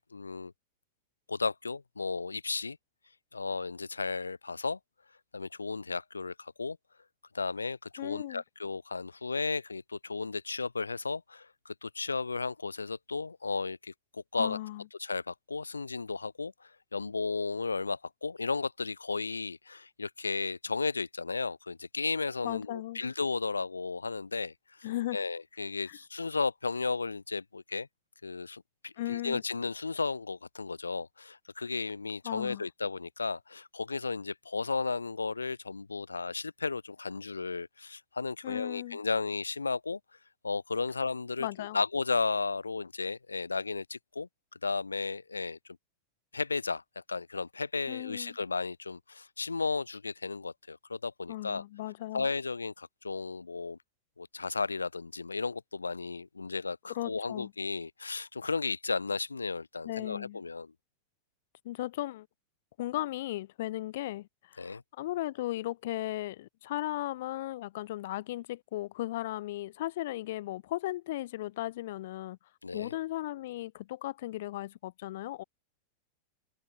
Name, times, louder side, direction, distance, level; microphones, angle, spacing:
voice 1, 0.1-0.5 1.3-2.8 3.3-4.8 5.3-6.8 7.3-14.6 15.0-24.5 25.1-27.9 28.2-40.0 40.4-41.5 41.7-44.3 44.6-45.6 46.3-46.8 47.1-51.6 52.1-53.8 54.2-60.7 64.6-64.8 72.6-72.9, left 4 dB, 80° left, 1.8 m, -34 dB
voice 2, 8.0-8.4 14.4-14.8 22.4-23.0 24.8-25.2 25.9-26.0 29.0-29.4 32.2-32.6 38.4-39.0 41.4-41.8 47.9-48.4 51.3-52.3 56.9-57.5 59.8-60.4 61.7-62.3 62.8-72.4 72.7-75.4, left 15 dB, 55° left, 5.2 m, -36 dB
figure-of-eight pair, 90°, 0 cm